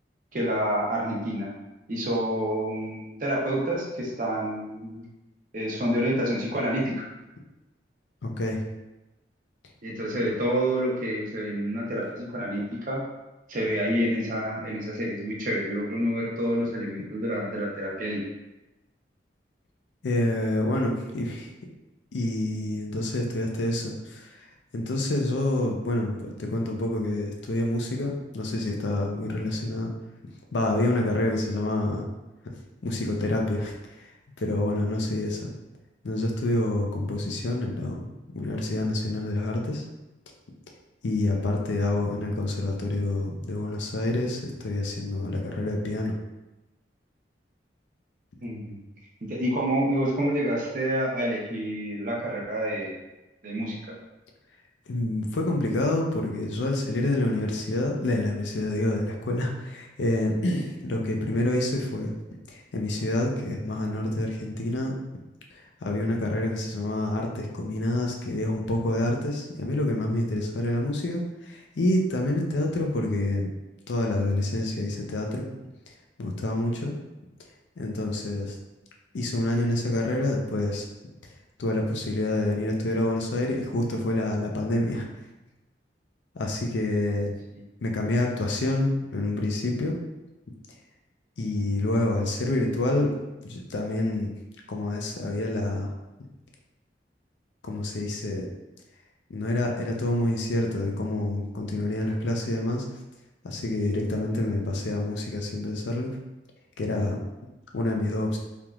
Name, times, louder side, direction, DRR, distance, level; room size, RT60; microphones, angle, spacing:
voice 1, 0.3-1.5 1.9-5.0 5.5-7.0 9.8-13.0 13.5-18.2 48.4-48.7 49.2-53.0 53.4-53.8, equal, 50° right, -2 dB, 0.7 m, -28 dB
voice 2, 8.2-8.6 20.0-21.5 22.1-24.3 24.7-29.9 30.5-32.1 32.8-34.1 34.4-35.5 36.0-38.1 38.3-39.8 41.0-46.1 54.9-62.1 62.5-64.9 65.8-73.5 73.9-75.5 76.2-76.9 77.8-78.6 79.1-80.9 81.6-85.0 86.3-87.3 87.8-90.0 91.4-93.1 93.4-94.3 94.7-95.9 97.6-98.5 99.3-102.8 103.4-106.1 106.8-107.2 107.7-108.4, left 1 dB, 90° left, 1 dB, 0.5 m, -27 dB
3.4 x 2.9 x 2.3 m, 1.0 s
head